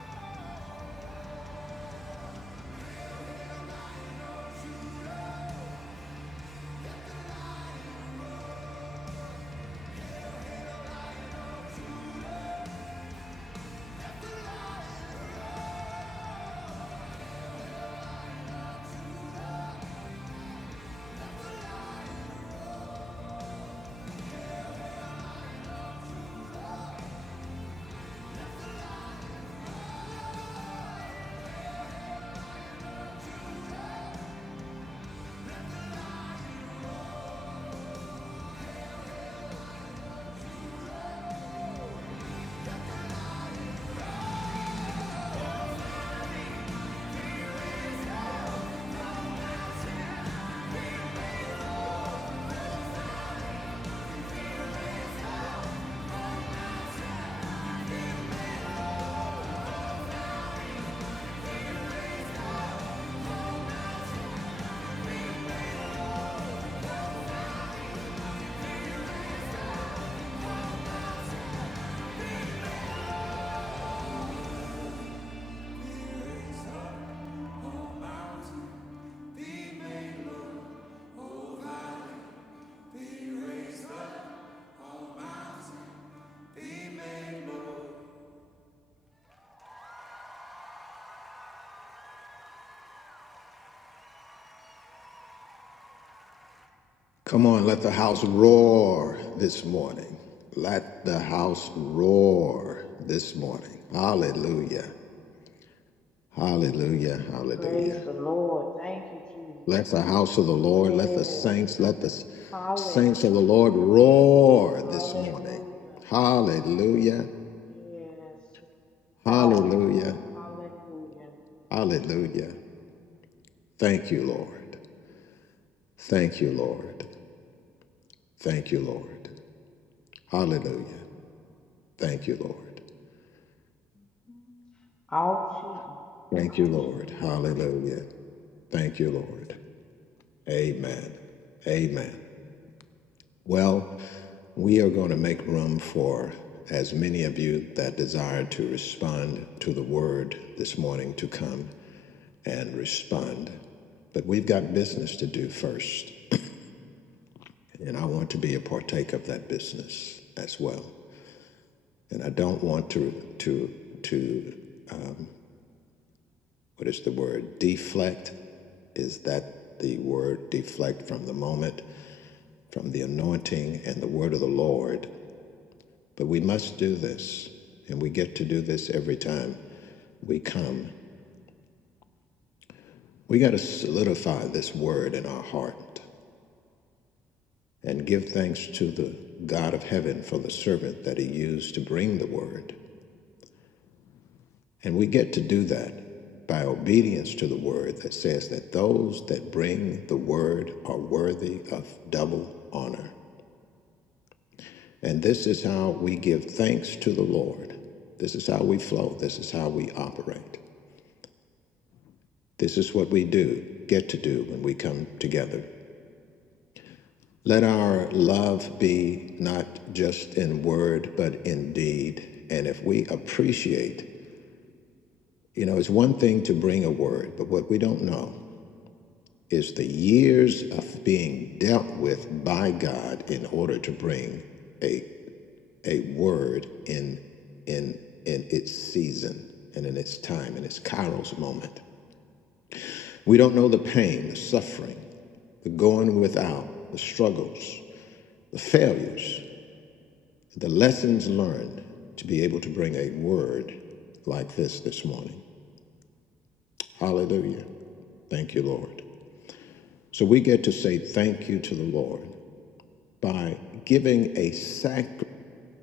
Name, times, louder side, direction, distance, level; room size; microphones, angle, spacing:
voice 1, 0.0-88.5 89.2-96.8, equal, ahead, 1.6 m, -38 dB
voice 2, 97.3-100.2 100.5-104.9 106.3-107.9 109.7-115.6 116.0-117.3 119.3-120.2 121.7-122.6 123.8-124.6 126.0-126.9 128.4-129.2 130.3-131.0 132.0-132.7 136.3-138.1 138.7-139.6 140.5-141.2 141.6-142.2 143.5-144.3 144.6-146.4 146.7-152.1 152.4-153.6 154.1-156.0 156.3-156.5 157.8-161.5 162.1-163.7 164.0-164.6 164.9-165.3 166.8-168.2 169.0-169.4 169.8-172.3 172.7-175.1 176.2-177.5 177.9-179.9 180.2-180.9 182.8-182.9 183.3-186.1 187.8-192.6 194.8-195.9 196.5-203.1 204.6-207.8 208.2-210.4 212.6-215.7 216.8-217.0 217.4-224.0 225.6-228.4 229.5-234.4 234.8-235.0 235.8-237.2 237.7-238.0 238.3-239.4 239.7-241.7 242.7-245.0 245.6-246.6 246.9-248.1 248.5-249.4 250.5-251.8 252.2-253.8 254.2-255.4 257.0-257.7 258.3-258.9 259.5-259.8 260.1-262.3 263.2-263.6 263.9-265.2, left 11 dB, 65° left, 0.3 m, -26 dB
voice 3, 107.6-109.6 110.7-111.5 112.5-113.1 113.3-113.5 114.9-116.0 117.7-118.4 119.3-119.6 120.3-121.3 134.3-134.5 135.1-135.8 136.5-136.7, left 2 dB, 20° left, 0.8 m, -32 dB
22.5 x 11.5 x 3.7 m
cardioid pair, 120°, 5 cm